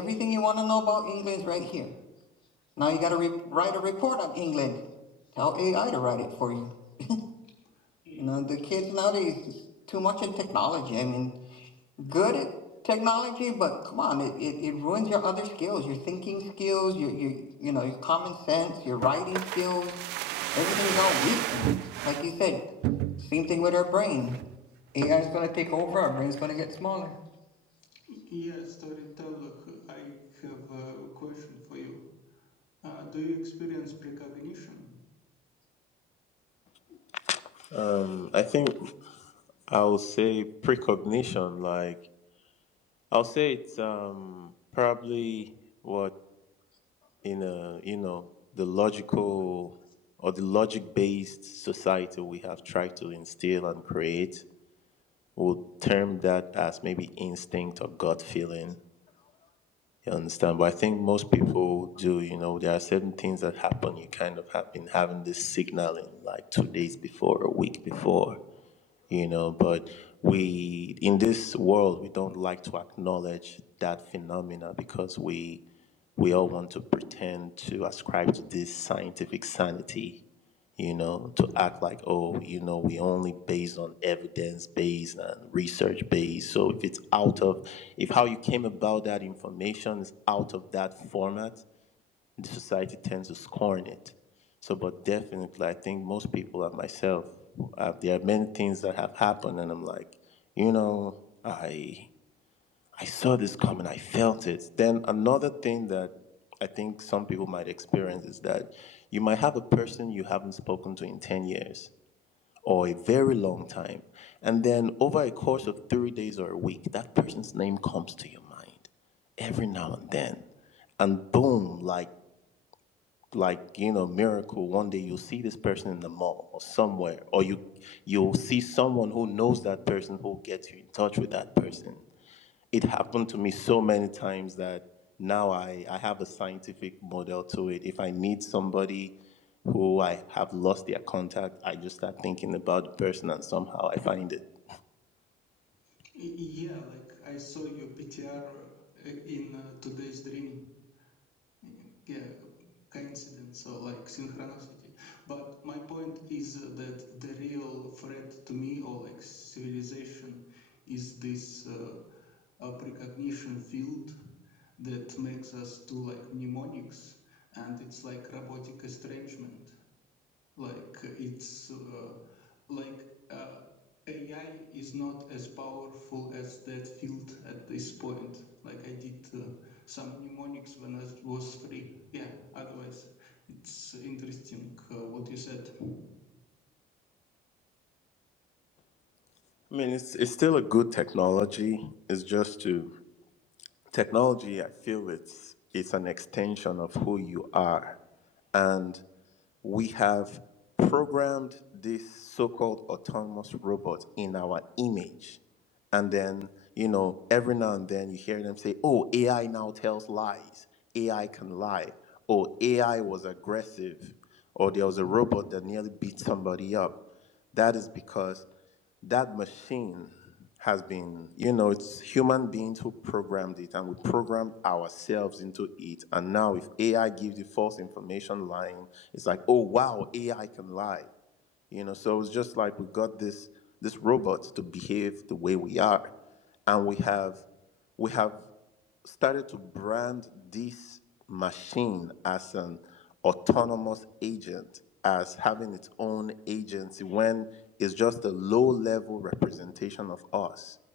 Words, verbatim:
Everything you want to know about England is right here. Now you got to write a report on England. Tell A I to write it for you. You know, the kids nowadays, too much in technology. I mean, good at technology, but come on, it, it, it ruins your other skills, your thinking skills, your, your, you know, your common sense, your writing skills. Everything's all weak. Like you said, same thing with our brain. A I is going to take over, our brain's going to get smaller. Yeah, storyteller, I have a question for you. Uh, do you experience precognition? Um, I think I'll say precognition, like, I'll say it's um, probably what, in a, you know, the logical or the logic-based society we have tried to instill and create. We'll term that as maybe instinct or gut feeling. You understand? But I think most people do, you know, there are certain things that happen. You kind of have been having this signaling like two days before, a week before, you know. But we, in this world, we don't like to acknowledge that phenomena because we, we all want to pretend to ascribe to this scientific sanity, you know, to act like, oh, you know, we only based on evidence-based and research-based. So if it's out of, if how you came about that information is out of that format, the society tends to scorn it. So, but definitely, I think most people and myself, uh, there are many things that have happened, and I'm like, you know, I, I saw this coming, I felt it. Then another thing that I think some people might experience is that you might have a person you haven't spoken to in ten years or a very long time. And then over a course of three days or a week, that person's name comes to your mind every now and then. And boom, like, like you know, miracle, one day you'll see this person in the mall or somewhere, or you, you'll see someone who knows that person who gets you in touch with that person. It happened to me so many times that now I, I have a scientific model to it. If I need somebody who I have lost their contact, I just start thinking about the person and somehow I find it. Yeah, like I saw your P T R in uh, today's dream. Yeah, coincidence or like synchronicity. But my point is that the real threat to me or like civilization is this uh, uh, precognition field that makes us do like mnemonics, and it's like robotic estrangement. Like it's uh, like uh, A I is not as powerful as that field at this point. Like I did uh, some mnemonics when I was free. Yeah, otherwise it's interesting uh, what you said. I mean, it's, it's still a good technology. It's just to Technology, I feel it's, it's an extension of who you are. And we have programmed this so-called autonomous robot in our image. And then, you know, every now and then you hear them say, oh, A I now tells lies. A I can lie. Or A I was aggressive. Or there was a robot that nearly beat somebody up. That is because that machine has been, you know, it's human beings who programmed it, and we programmed ourselves into it. And now if A I gives you false information lying, it's like, oh, wow, A I can lie. You know, so it's just like we got this, this robots to behave the way we are. And we have, we have started to brand this machine as an autonomous agent, as having its own agency, when it's just a low-level representation of us.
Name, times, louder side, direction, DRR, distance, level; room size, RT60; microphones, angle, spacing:
voice 1, 0.0-1.9 2.8-4.8 5.4-6.7 7.1-7.2 8.2-11.7 12.0-12.5 12.8-20.0 20.5-21.7 22.0-22.6 23.2-24.4 24.9-27.1, left 6 dB, 60° left, 0 dB, 1.1 m, -28 dB
voice 2, 7.7-8.5 27.9-32.1 32.4-32.5 32.8-35.0 146.1-150.6 151.0-151.1 151.6-169.8 170.6-173.0 173.3-173.6 174.1-185.9, left 4 dB, 85° left, 1 dB, 3.9 m, -42 dB
sound 1, 19.0-22.3 22.8-23.5 23.9-24.0 24.2-24.5 25.0-25.3 25.8-26.5 26.8-26.9, right 15 dB, 85° right, 0.4 m, -31 dB
voice 3, 37.3-39.3 39.7-42.0 43.1-45.5 45.8-46.1 47.2-48.3 48.5-49.7 50.2-54.4 55.4-58.8 60.1-68.4 69.1-75.6 76.2-80.1 80.8-91.5 92.4-94.0 94.6-97.2 97.6-100.0 100.6-101.1 101.4-102.1 102.9-106.1 106.6-111.9 112.6-118.6 119.4-120.4 121.0-122.1 123.3-131.9 132.3-132.4 132.7-134.8 135.2-139.1 139.6-144.4 144.7-144.8 189.7-192.9 193.9-198.0 198.5-198.9 199.6-200.4 200.8-205.4 205.9-206.5 206.8-210.6 210.9-211.9 212.3-214.1 214.6-216.9 217.5-218.4 219.0-220.1 220.6-231.1 231.7-233.5 233.8-236.0 236.7-237.3 238.0-238.3 239.0-241.0 241.3-242.8 243.2-244.7 245.0-247.4 247.8-250.8, left 9 dB, 45° left, 19 dB, 0.5 m, -29 dB
15.5 x 8.4 x 5.7 m, 1.0 s
cardioid pair, 110°, 17 cm